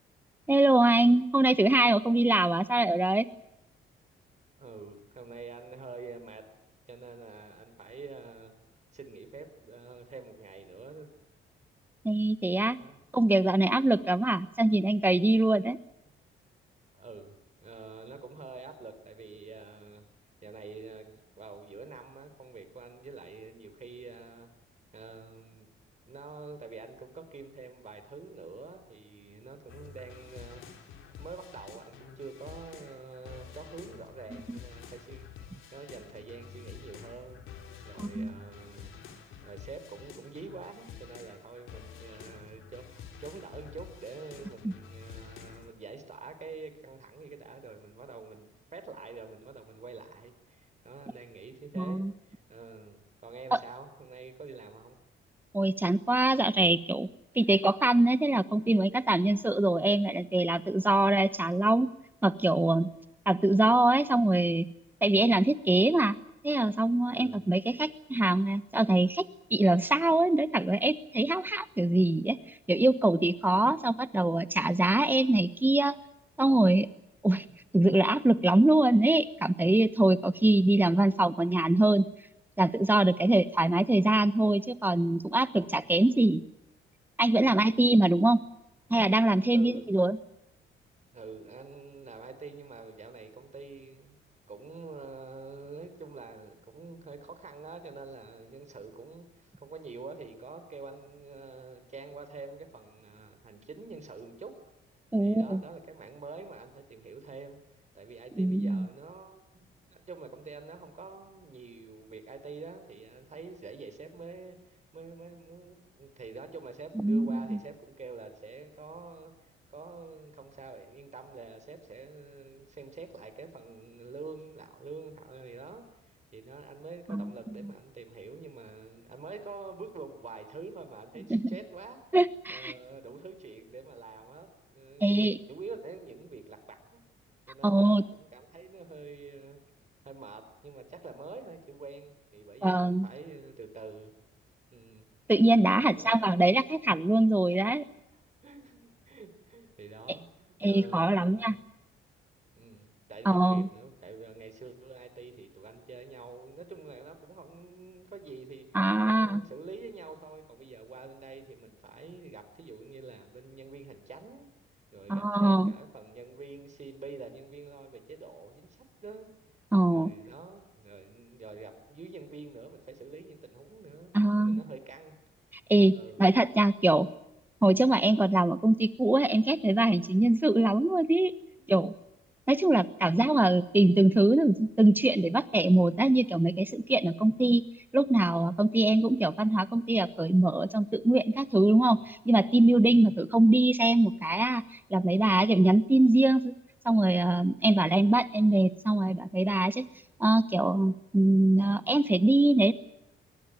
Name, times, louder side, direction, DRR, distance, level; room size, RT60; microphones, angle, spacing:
voice 1, 0.5-3.2 12.0-12.8 13.1-15.8 38.0-38.3 44.6-44.7 51.8-52.1 53.5-53.6 55.5-57.1 57.3-61.9 62.2-62.9 63.3-64.6 65.0-66.1 66.4-69.2 69.5-72.4 72.7-76.0 76.4-76.9 77.2-77.5 77.7-82.1 82.6-86.4 87.2-88.4 88.9-90.2 105.1-105.6 108.4-108.9 116.9-117.6 127.1-127.3 131.3-131.5 132.1-132.7 135.0-135.4 137.6-138.0 142.6-143.1 145.3-147.8 150.6-151.6 153.2-153.7 158.7-159.4 165.1-165.7 169.7-170.1 174.1-174.6 175.7-177.1 177.6-181.3 181.7-181.9 182.5-187.6 187.9-194.6 194.9-196.5 196.8-199.9 200.2-202.7, right 2 dB, 10° right, 14 dB, 1.2 m, -23 dB
voice 2, 4.6-6.4 6.9-8.5 8.9-11.1 12.7-13.0 16.9-17.3 17.6-20.0 20.4-24.5 24.9-25.7 26.1-30.6 31.1-37.4 37.8-38.9 39.4-55.0 57.3-57.5 67.1-67.4 89.5-90.0 91.1-94.1 94.5-104.5 105.2-107.6 107.9-119.3 119.7-125.8 126.3-132.0 132.5-137.0 137.5-139.6 140.0-144.1 144.7-145.0 145.7-146.4 147.9-148.0 148.4-151.6 152.6-158.8 159.0-164.5 164.9-169.3 169.9-175.1 175.9-176.3 181.6-181.9 182.6-182.7 191.8-192.1 192.9-193.1, right 4 dB, 35° right, 10 dB, 4.8 m, -46 dB
sound 1, 29.7-45.7, left 7 dB, 85° left, 3.7 m, -49 dB
23.0 x 18.5 x 9.1 m, 0.83 s
cardioid pair, 90°, 20 cm